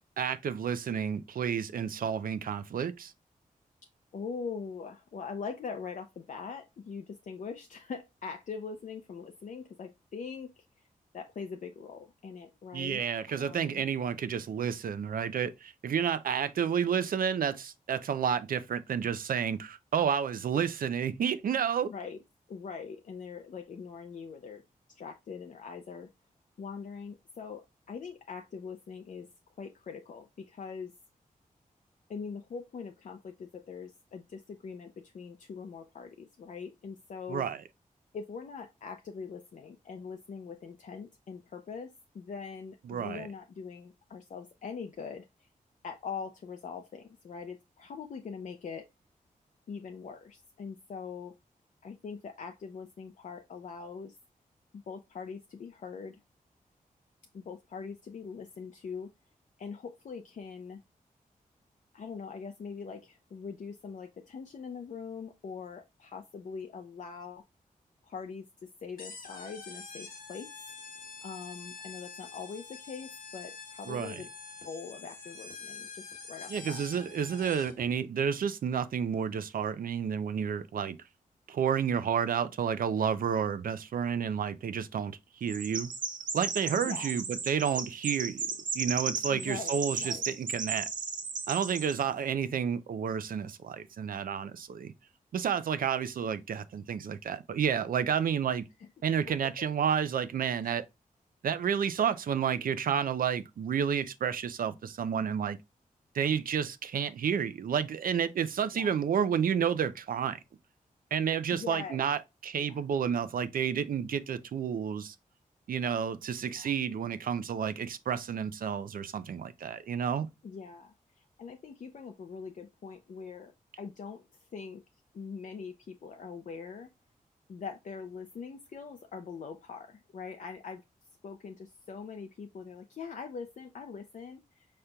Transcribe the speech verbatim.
active listening plays in solving conflicts? Oh, well, I like that right off the bat. You distinguished active listening from listening because I think that plays a big role in it, right? Yeah, because I think Um, anyone could just listen, right? Uh, If you're not actively listening, that's that's a lot different than just saying, "Oh, I was listening," you know? right, right. And they're like ignoring you or they're distracted and their eyes are wandering. So I think active listening is quite critical because I mean, the whole point of conflict is that there's a disagreement between two or more parties, right? And so Right. if we're not actively listening and listening with intent and purpose, then we are Right. not doing ourselves any good at all to resolve things, right? It's probably going to make it even worse. And so I think the active listening part allows both parties to be heard, both parties to be listened to, and hopefully can I don't know, I guess maybe like reduce some like the tension in the room or possibly allow parties to say their sides in a safe place. Um, I know that's not always the case, but probably the Right. goal of active listening, just right off Yeah, the because bat. isn't isn't there any there's just nothing more disheartening than when you're, like, pouring your heart out to, like, a lover or a best friend and, like, they just don't hear you. Like, they heard you, but Yes. they don't hear you, you know? It's like your Right, souls just right. didn't connect. I don't think there's, uh, anything worse in this life than that, honestly. Besides, like, obviously, like, death and things like that, but yeah, like, I mean, like, interconnection-wise, like, man, that that really sucks when, like, you're trying to, like, really express yourself to someone and, like, they just can't hear you. Like, and it, it sucks Yeah. even more when you know they're trying and they're just like Yes. not capable enough. Like they didn't get the tools, you know, to Yeah. succeed when it comes to like expressing themselves or something like that, you know? Yeah. And I think you bring up a really good point where I don't think many people are aware that their listening skills are below par, right? I, I've spoken to so many people, they're like, yeah, I listen, I listen.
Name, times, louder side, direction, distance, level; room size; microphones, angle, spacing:
voice 1, 0.2-3.1 12.7-21.9 37.3-37.6 42.9-43.3 73.9-74.2 76.5-81.0 81.5-85.9 86.3-88.5 88.7-90.9 91.5-94.9 95.3-98.6 99.0-100.8 101.4-105.6 106.1-110.4 111.1-115.2 115.7-120.3, right 7 dB, 80° right, 0.5 m, -30 dB
voice 2, 4.1-10.6 11.1-13.0 13.4-13.8 21.8-22.2 22.5-24.6 24.9-26.1 26.6-29.3 29.6-30.9 32.1-37.5 38.1-45.5 45.8-48.9 49.7-51.3 51.8-54.2 54.7-56.2 57.3-59.1 59.6-60.8 61.9-67.4 68.0-70.5 71.2-74.3 74.6-76.8 86.7-87.1 89.3-90.2 98.8-98.9 99.4-99.7 100.6-100.8 108.7-109.0 111.2-112.0 112.6-112.8 116.4-116.7 120.4-124.8 125.1-126.9 127.5-130.8 131.2-134.7, left 5 dB, 60° left, 0.5 m, -42 dB
sound 1, 69.0-77.9, left 4 dB, 85° left, 1.2 m, -46 dB
Chirp tweet, 85.5-92.0, right 4 dB, 65° right, 0.8 m, -35 dB
5.1 x 4.2 x 2.3 m
wide cardioid pair, 130°, 14 cm